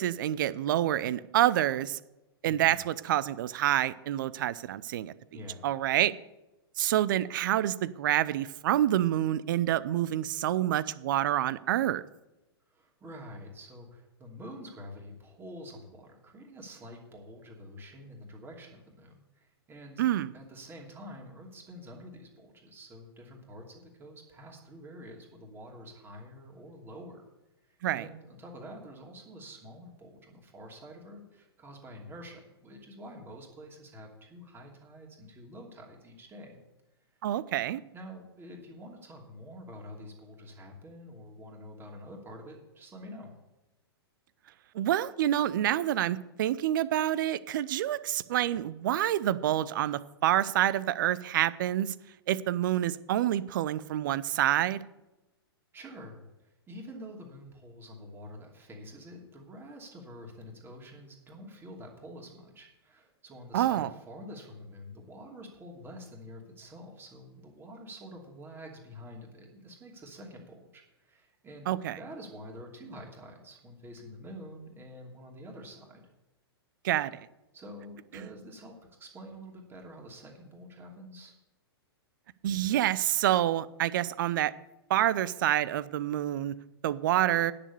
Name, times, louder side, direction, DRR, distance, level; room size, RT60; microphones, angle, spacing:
voice 1, 0.0-2.0 2.4-5.1 5.6-6.1 6.8-12.0 20.0-20.3 27.8-28.1 37.2-37.8 44.7-51.9 52.3-54.8 63.5-63.9 71.7-72.0 76.8-77.2 78.1-78.3 82.4-84.5 84.9-86.5 86.8-87.5, right 12 dB, 50° right, 18 dB, 0.6 m, -27 dB
voice 2, 2.4-2.8 5.3-5.7 12.7-20.0 20.3-27.2 27.7-36.6 37.9-43.3 55.7-56.2 56.7-76.1 77.5-78.7 79.0-81.3, equal, 15° right, 1 dB, 2.7 m, -47 dB
9.9 x 6.8 x 8.3 m, 0.97 s
figure-of-eight pair, 110°, 13 cm